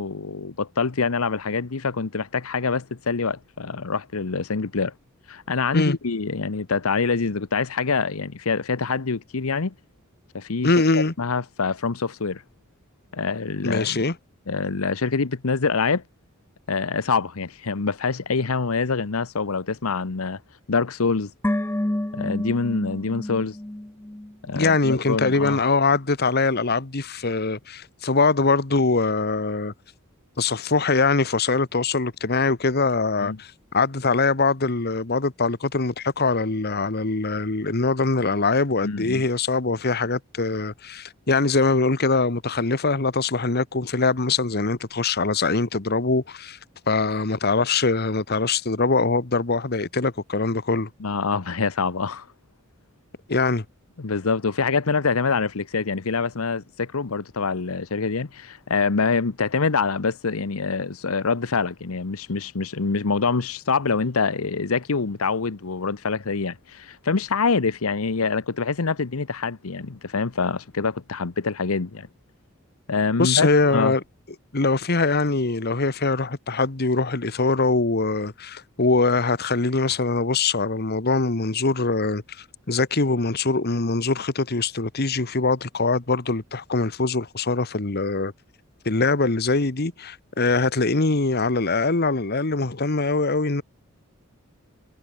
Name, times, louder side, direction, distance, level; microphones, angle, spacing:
voice 1, 0.0-4.9 5.3-9.7 10.3-12.4 13.1-14.0 14.5-16.0 16.7-20.4 20.7-21.3 22.1-23.6 24.4-25.6 33.2-33.4 38.8-39.2 51.0-52.3 54.0-72.1 72.9-73.9, left 4 dB, 85° left, 0.9 m, -25 dB
voice 2, 10.6-11.1 13.6-14.1 24.5-29.7 30.4-46.6 46.9-50.9 53.3-53.6 73.2-74.0 74.5-88.3 88.8-93.6, left 3 dB, 50° left, 1.4 m, -23 dB
sound 1, 21.4-24.8 25.0-25.1, left 1 dB, 10° left, 0.6 m, -29 dB
head